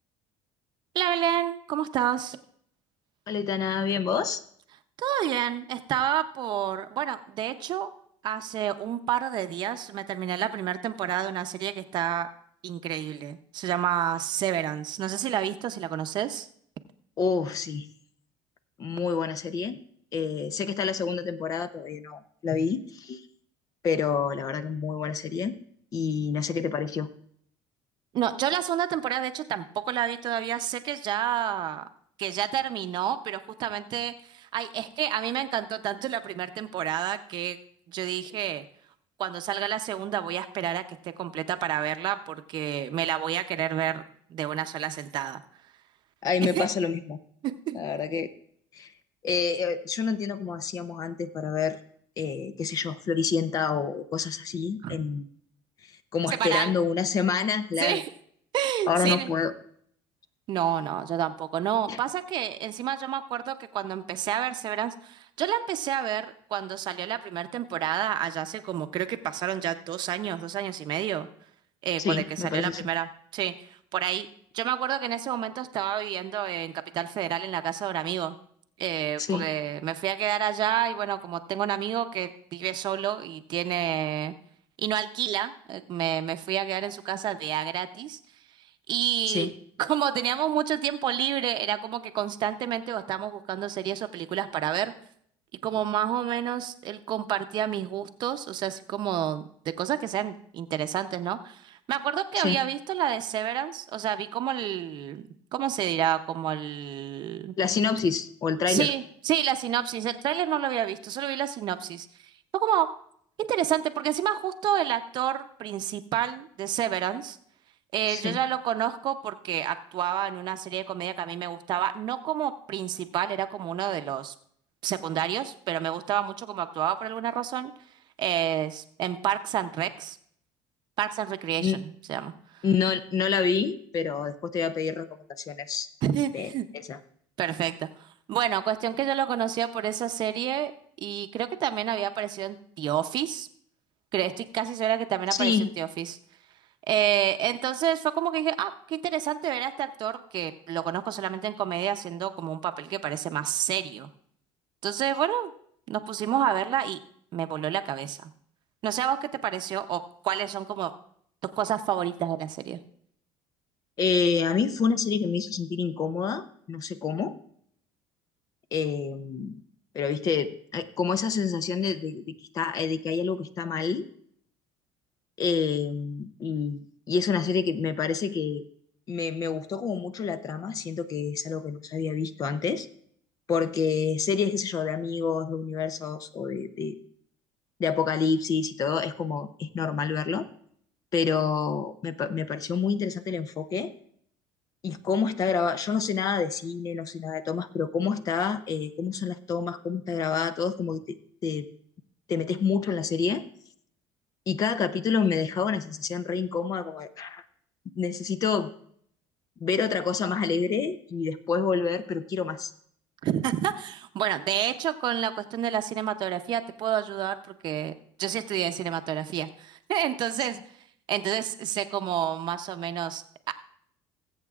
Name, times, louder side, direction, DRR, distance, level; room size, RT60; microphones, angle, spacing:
voice 1, 0.9-2.4 5.0-7.9 8.2-12.3 12.6-16.5 28.1-31.9 32.2-37.6 37.9-38.6 39.2-44.0 44.3-45.4 46.4-46.7 47.4-47.8 54.8-55.0 56.4-56.7 57.8-58.1 58.5-59.3 60.5-71.3 71.8-73.5 73.9-74.3 74.5-78.4 78.8-84.3 84.8-88.2 88.9-89.5 89.8-94.9 95.6-99.5 99.8-107.5 108.7-112.1 112.5-112.9 113.4-117.4 117.9-124.3 124.8-127.7 128.2-130.2 131.0-131.8 132.1-132.3 136.0-136.7 137.4-137.9 138.3-140.7 141.0-143.5 144.1-146.2 146.9-154.1 154.8-155.5 155.9-157.0 157.3-158.3 158.8-160.9 161.4-162.8 213.2-217.4 217.6-217.9 218.2-220.6 221.1-223.5, right 11 dB, 50° right, 10 dB, 0.7 m, -29 dB
voice 2, 3.3-4.4 17.2-17.9 18.8-19.8 20.1-23.2 23.8-25.6 25.9-27.1 46.2-47.2 47.7-48.3 48.7-48.9 49.2-51.8 52.2-55.2 55.8-58.0 58.9-59.5 61.9-62.0 72.0-72.9 79.2-79.5 89.3-89.5 102.4-102.6 107.6-108.9 118.1-118.4 131.6-131.8 132.6-135.1 135.4-135.9 136.3-136.5 136.9-137.0 145.3-145.7 164.0-167.4 168.7-169.6 169.9-174.1 175.4-178.6 179.1-182.9 183.5-186.9 187.8-190.5 191.1-193.9 194.8-201.2 201.4-201.7 202.3-203.4 204.5-207.4 208.0-208.7 209.6-212.7, left 6 dB, 40° left, 12 dB, 0.6 m, -28 dB
20.5 x 8.0 x 2.4 m, 0.65 s
cardioid pair, 125°, 10 cm